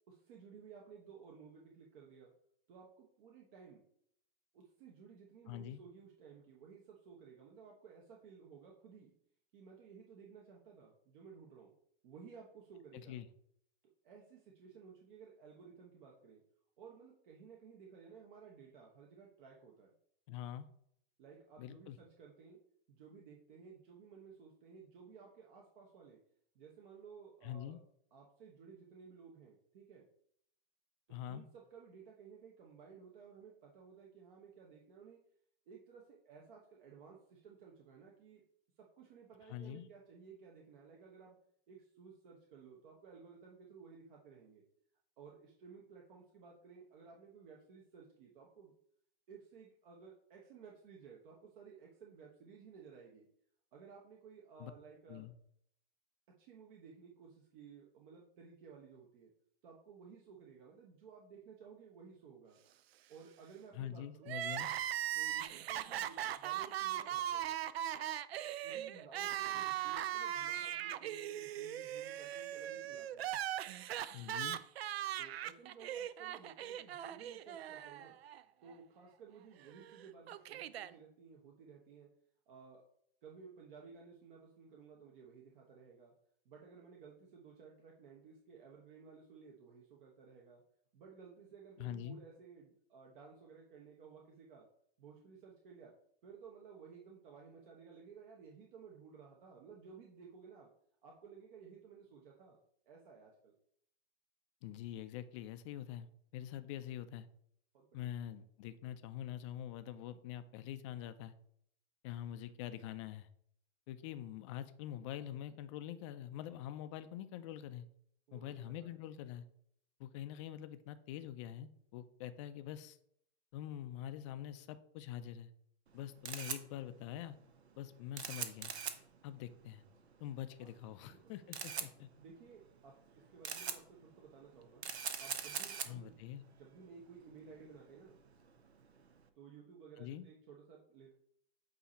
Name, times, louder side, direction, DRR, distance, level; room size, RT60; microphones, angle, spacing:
voice 1, 0.1-2.3 2.7-3.8 4.5-9.1 9.5-11.7 12.0-13.2 14.0-16.4 16.8-19.9 21.2-22.6 22.9-26.2 26.5-27.8 28.1-30.1 31.1-35.2 35.7-38.4 38.8-41.4 41.7-44.6 45.2-48.7 49.3-53.3 53.7-55.3 56.4-59.3 59.6-62.6 63.1-64.3 65.1-67.6 68.6-73.3 75.2-78.2 78.6-82.1 82.5-82.8 83.2-86.1 86.4-90.6 90.9-94.7 95.0-95.9 96.2-100.7 101.0-102.6 102.9-103.5 107.7-108.1 118.3-118.9 130.6-130.8 131.1-131.3 132.1-134.9 135.2-136.2 136.6-138.2 139.3-141.1, right 6 dB, 50° right, -1 dB, 1.2 m, -56 dB
voice 2, 5.5-5.8 12.9-13.3 20.3-20.7 21.6-22.0 27.4-27.8 31.1-31.4 39.5-39.9 54.6-54.7 55.1-55.3 63.7-64.7 74.1-74.6 91.8-92.2 104.6-107.3 107.9-111.3 112.0-113.3 113.9-117.9 118.3-119.4 120.0-123.0 123.5-125.5 125.9-127.4 127.8-128.7 129.2-129.8 130.2-132.1 135.8-136.4 140.0-140.3, left 11 dB, 30° left, 11 dB, 0.4 m, -45 dB
Crying sobbing, 64.2-78.4 78.7-78.8 79.8-80.9, right 12 dB, 75° right, 0.5 m, -39 dB
Camera, 125.9-139.2, right 7 dB, 90° right, 0.9 m, -45 dB
8.3 x 2.8 x 4.3 m, 0.68 s
hypercardioid pair, 135°, 32 cm